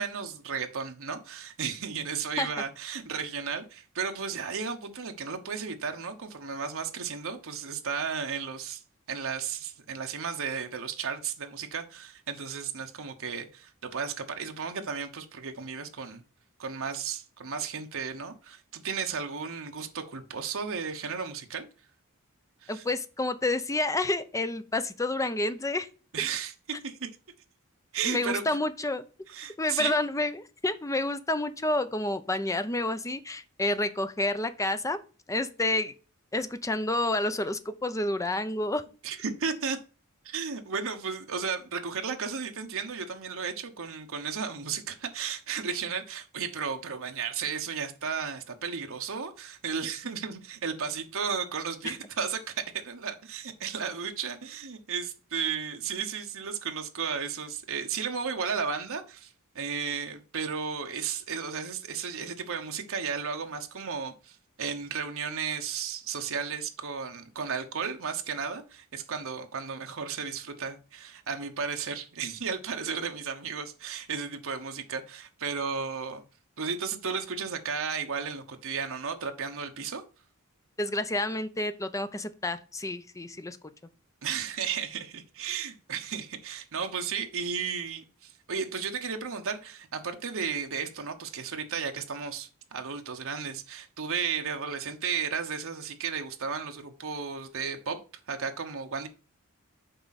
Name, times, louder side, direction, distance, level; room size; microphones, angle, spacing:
voice 1, 0.0-8.8 9.1-16.2 16.6-21.6 22.6-22.8 26.1-27.1 27.9-28.4 29.3-29.9 39.0-39.8 40.2-76.2 76.6-80.0 84.2-98.0 98.3-99.1, right 6 dB, 65° right, 1.0 m, -34 dB
voice 2, 22.7-25.9 28.0-29.0 29.6-35.0 35.3-35.9 36.3-38.8 51.8-51.9 80.8-83.6, left 2 dB, 15° left, 0.6 m, -29 dB
7.9 x 5.0 x 4.1 m
head